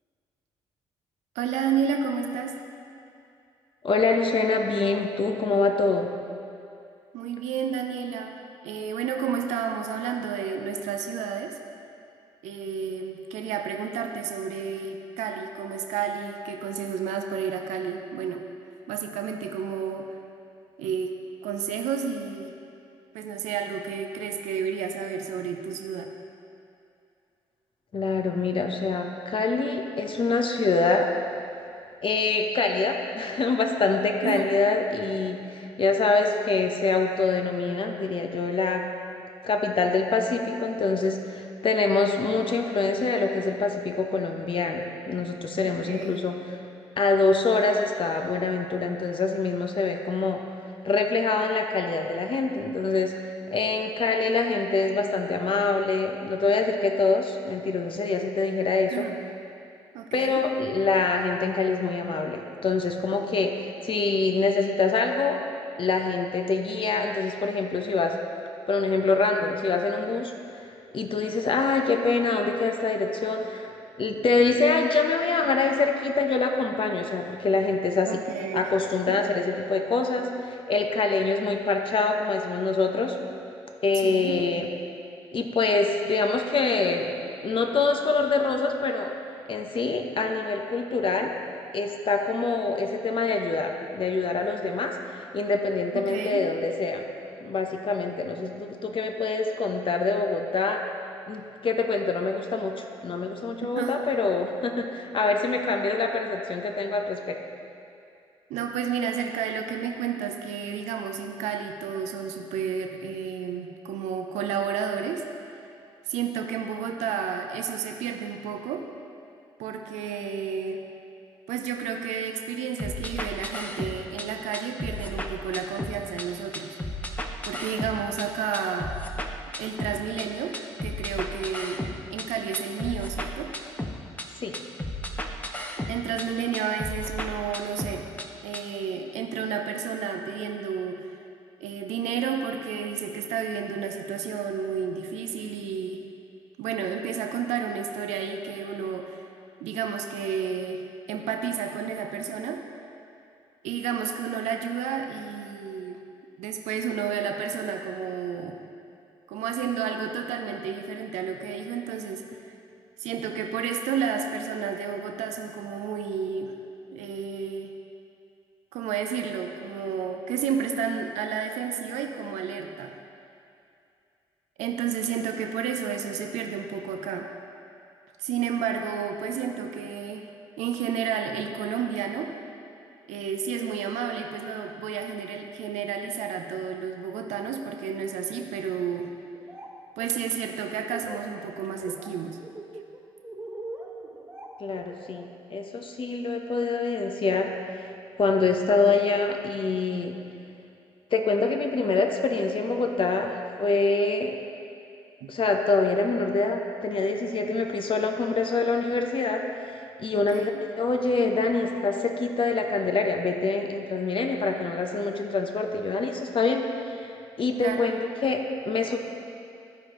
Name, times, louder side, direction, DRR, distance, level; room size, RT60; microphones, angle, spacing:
voice 1, 1.4-2.6 7.1-8.4 8.6-11.6 12.4-18.4 18.9-20.1 20.8-21.1 21.4-22.5 23.1-26.1 34.2-34.5 45.6-46.2 58.9-59.1 59.9-60.4 78.0-78.7 79.1-79.2 84.0-84.4 95.9-96.5 103.6-104.0 108.5-115.2 116.1-118.9 119.6-120.8 121.5-126.8 127.4-128.9 129.6-133.5 135.9-138.1 138.4-141.2 141.6-146.0 146.6-149.3 149.6-152.6 153.6-156.0 156.4-158.6 159.3-162.2 163.0-166.5 166.9-167.7 168.7-173.0 174.6-177.3 178.2-180.3 180.6-182.3 183.1-189.1 190.0-192.4 205.2-205.3 210.1-210.5 217.6-217.9, right 7 dB, 80° right, 4 dB, 0.5 m, -31 dB
voice 2, 3.8-6.1 27.9-31.1 32.0-38.9 39.4-46.6 47.0-50.4 50.8-53.1 53.5-59.1 60.1-65.4 65.8-68.2 68.7-73.7 74.0-78.2 78.5-83.2 83.8-84.7 85.3-87.1 87.4-89.1 89.5-91.4 91.7-97.1 97.4-100.8 101.3-107.4 134.4-134.6 194.6-197.9 198.2-200.1 201.1-204.4 205.3-219.0, left 4 dB, 50° left, 4 dB, 0.8 m, -25 dB
sound 1, 122.8-124.3 124.5-126.3 126.5-128.3 128.5-130.3 130.5-132.3 132.5-134.3 134.5-136.3 136.5-138.3 138.5-138.6, left 1 dB, 15° left, 0.8 m, -33 dB
Laughter, 189.2-189.7 190.0-191.4 191.7-192.1 192.4-195.3, right 2 dB, 20° right, 1.6 m, -41 dB
13.0 x 4.8 x 3.0 m, 2.5 s
hypercardioid pair, 45°, 12 cm